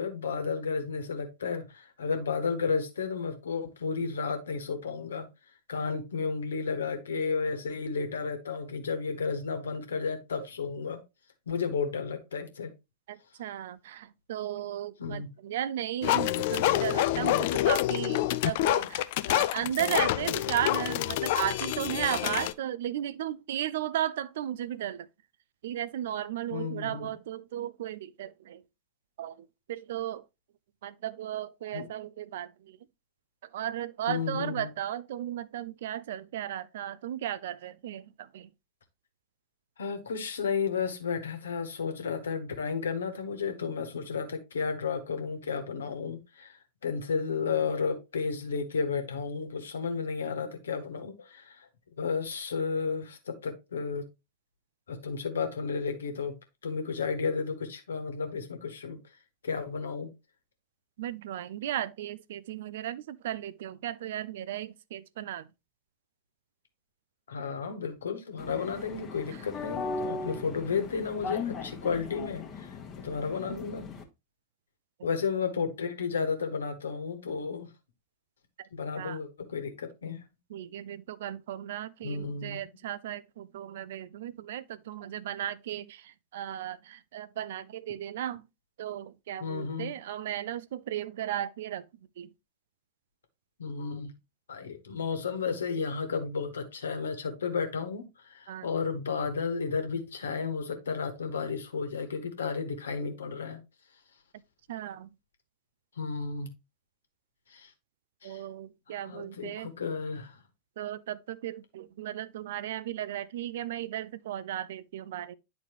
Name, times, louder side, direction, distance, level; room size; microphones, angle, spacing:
voice 1, 0.0-5.3 5.7-11.0 11.5-12.7 15.0-15.3 26.5-27.1 31.7-31.9 34.1-34.7 39.8-51.7 52.0-54.0 54.9-56.3 56.6-59.0 59.4-60.1 67.3-73.9 75.0-77.7 78.7-80.2 82.0-82.6 89.4-89.9 93.6-94.1 94.5-103.6 106.0-106.5 107.5-107.7 108.2-108.4 108.9-110.4, left 5 dB, 70° left, 1.4 m, -33 dB
voice 2, 13.1-25.1 25.6-28.6 29.2-30.2 30.8-32.8 33.5-38.5 61.0-65.5 78.6-78.7 79.0-79.2 80.5-88.5 88.8-91.9 92.2-92.3 98.5-98.7 104.7-105.1 108.2-109.7 110.8-115.4, right 11 dB, 55° right, 0.4 m, -35 dB
sound 1, 16.0-22.5, left 15 dB, 50° left, 0.4 m, -27 dB
sound 2, 68.4-74.0, left 4 dB, 25° left, 1.2 m, -38 dB
10.5 x 4.1 x 2.9 m
figure-of-eight pair, 90°, 0 cm